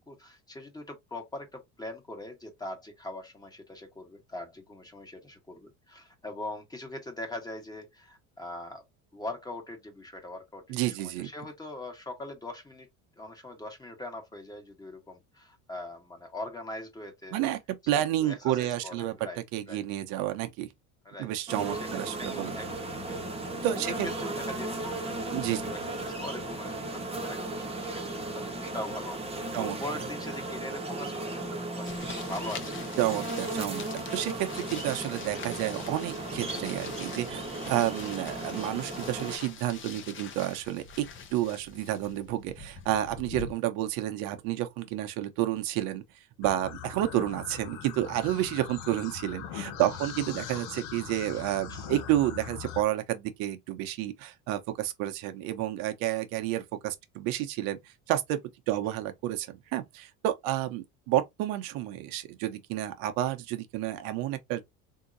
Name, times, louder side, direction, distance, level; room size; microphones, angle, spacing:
voice 1, 0.1-8.8 9.1-12.9 13.2-17.4 18.2-19.4 19.7-19.8 21.0-21.3 21.7-23.3 23.8-25.3 25.6-32.9 33.9-34.0 51.3-51.4 51.7-51.9, left 1 dB, 10° left, 1.2 m, -42 dB
voice 2, 10.7-11.3 17.3-17.6 17.9-19.2 19.5-20.7 21.2-22.5 23.6-24.1 25.3-25.7 29.5-29.7 33.0-41.1 41.3-46.0 46.4-57.8 58.1-58.4 58.7-64.6, right 13 dB, 75° right, 0.9 m, -30 dB
sound 1, 21.5-39.4, right 2 dB, 15° right, 0.9 m, -36 dB
sound 2, 31.9-43.5, left 5 dB, 35° left, 0.7 m, -44 dB
sound 3, 46.4-52.8, left 8 dB, 80° left, 0.8 m, -41 dB
3.7 x 2.8 x 2.6 m
cardioid pair, 120°, 35 cm